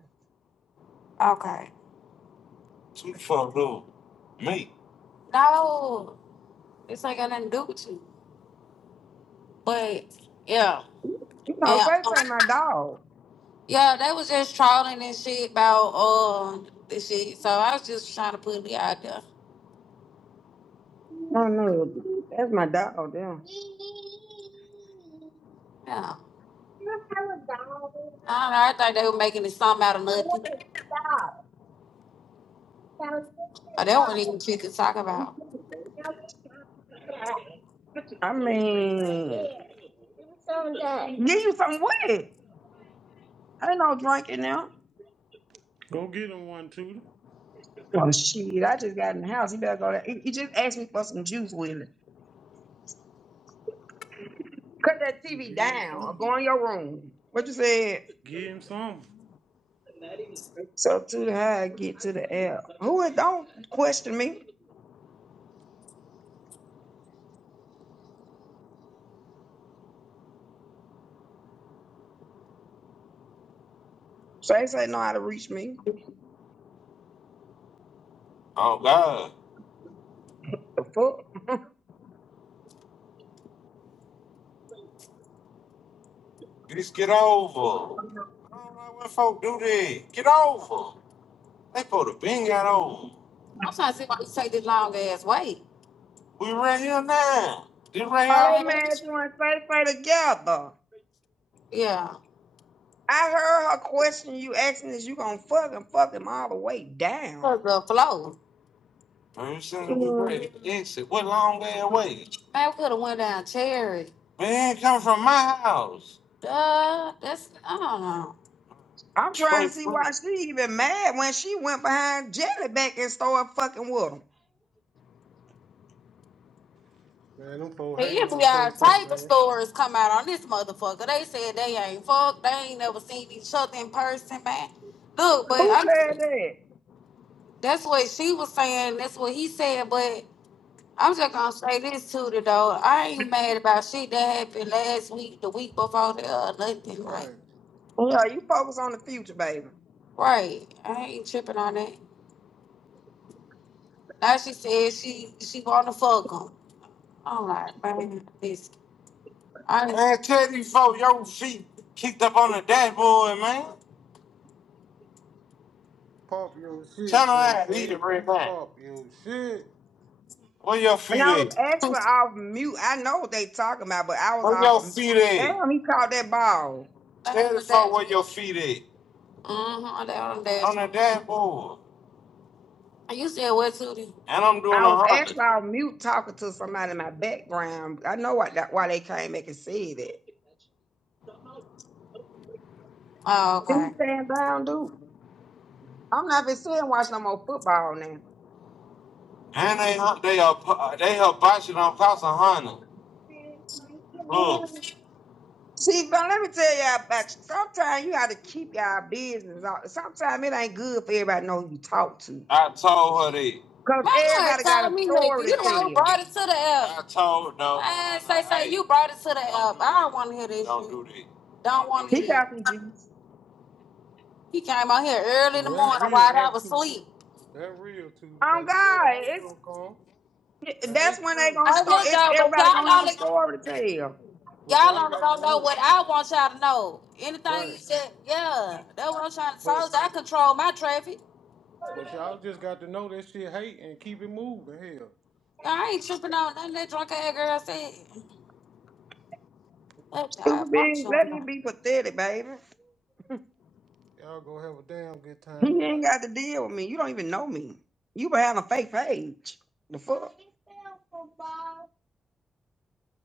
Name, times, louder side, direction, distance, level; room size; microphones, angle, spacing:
voice 1, 1.2-1.7 3.0-3.8 4.4-4.7 5.3-6.2 6.9-8.0 9.7-10.0 10.5-10.8 11.7-12.5 13.7-19.2 25.9-26.2 28.2-30.4 33.7-35.3 60.4-60.5 75.9-76.0 78.6-79.3 86.7-88.0 88.5-90.9 91.7-93.1 93.6-95.6 96.4-97.6 97.9-98.8 101.7-102.2 107.4-108.3 109.4-112.2 112.5-114.1 114.4-116.1 116.4-117.4 117.6-118.3 119.5-120.0 128.0-129.0 129.3-134.7 135.1-135.9 137.6-140.2 141.0-147.2 150.2-152.0 154.2-156.5 157.3-158.6 159.7-161.6 162.0-163.8 167.1-168.5 170.6-171.5 171.8-172.0 174.4-175.5 177.2-178.8 179.4-181.8 183.1-185.2 192.3-192.5 193.2-193.9 195.9-196.1 198.6-199.0 199.4-202.8 203.7-203.8 204.3-204.9 212.5-213.6 214.0-221.2 221.6-222.3 224.5-227.0 231.7-233.3 234.7-241.2 245.6-248.2 250.1-251.2, left 8 dB, 85° left, 0.4 m, -24 dB
voice 2, 11.5-13.0 21.1-25.3 26.8-28.1 30.2-30.6 30.9-31.3 33.0-34.1 35.1-35.3 35.5-36.6 36.9-37.6 38.0-39.7 40.2-42.2 43.6-44.7 47.9-51.9 54.1-54.3 54.8-58.0 60.0-64.4 74.4-75.8 80.4-81.2 81.5-81.6 84.8-84.9 88.0-88.3 93.5-93.7 98.3-100.7 103.1-107.5 109.9-110.5 111.9-112.0 119.2-124.2 134.8-134.9 135.6-136.5 148.0-149.7 171.1-174.7 175.4-176.9 184.7-190.2 191.4-191.6 192.1-192.2 192.5-192.6 193.7-194.9 196.1-198.2 203.3-204.8 205.8-212.4 213.9-216.0 222.1-222.9 228.4-229.4 230.6-234.1 238.7-238.8 241.8-242.3 245.6-245.8 250.4-252.6 253.3-253.4 255.6-257.7 258.2-259.5 259.9-260.3 260.7-261.9, right 2 dB, 20° right, 0.7 m, -26 dB
voice 3, 45.9-47.0 55.3-56.2 58.3-59.1 127.4-129.3 147.0-147.4 166.3-168.0 168.5-169.7 225.5-226.8 227.5-230.0 230.9-231.6 234.7-235.7 237.5-237.8 239.6-239.9 241.9-245.1 254.2-256.0, right 8 dB, 85° right, 0.6 m, -37 dB
6.9 x 6.9 x 7.5 m
cardioid pair, 90°, 0 cm